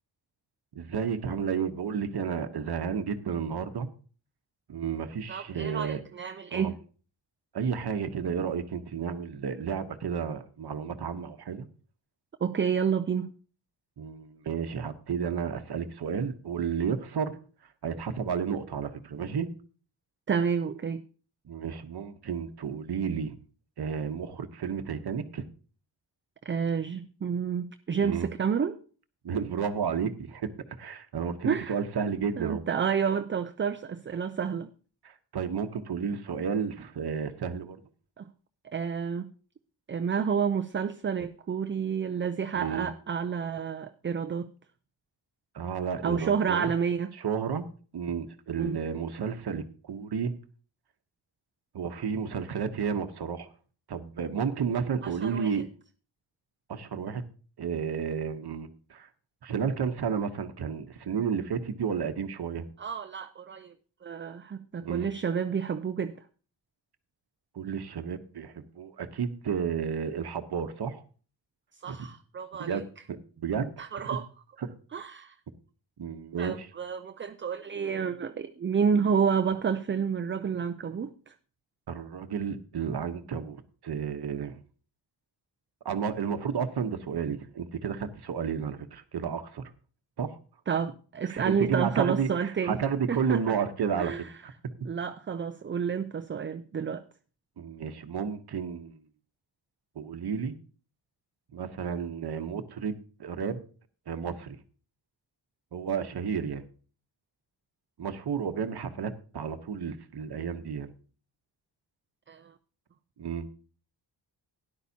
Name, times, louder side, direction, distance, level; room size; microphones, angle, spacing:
voice 1, 0.7-3.9 4.7-6.0 6.5-6.7 7.5-11.7 14.0-17.4 17.8-19.5 21.4-23.3 23.8-25.4 28.0-28.3 29.2-30.5 30.8-32.6 35.0-37.8 42.6-42.9 45.5-46.7 47.2-47.7 47.9-50.3 51.7-53.5 53.9-55.6 56.7-57.2 57.6-59.1 59.4-62.6 64.8-65.1 67.5-71.0 71.9-72.1 72.6-72.9 73.4-73.9 74.6-74.7 76.0-76.7 81.9-84.6 85.8-89.7 90.2-90.4 91.3-94.1 94.4-94.5 97.6-99.0 100.0-100.5 101.5-103.6 104.1-104.6 105.7-106.6 108.0-110.9 113.2-113.5, right 6 dB, 60° right, 1.0 m, -32 dB
voice 2, 5.3-6.8 12.4-13.3 20.3-21.0 26.5-28.8 31.4-31.8 32.4-34.7 38.2-38.3 38.6-39.3 39.9-44.5 46.0-47.1 48.6-48.8 55.0-55.5 62.8-63.7 64.0-66.2 71.8-72.8 73.8-74.3 74.9-75.3 76.4-81.3 90.7-92.8 93.1-93.4 94.0-94.2 94.8-97.0 112.3-112.5, right 6 dB, 30° right, 0.4 m, -30 dB
12.5 x 10.5 x 2.8 m
wide cardioid pair, 115°, 45 cm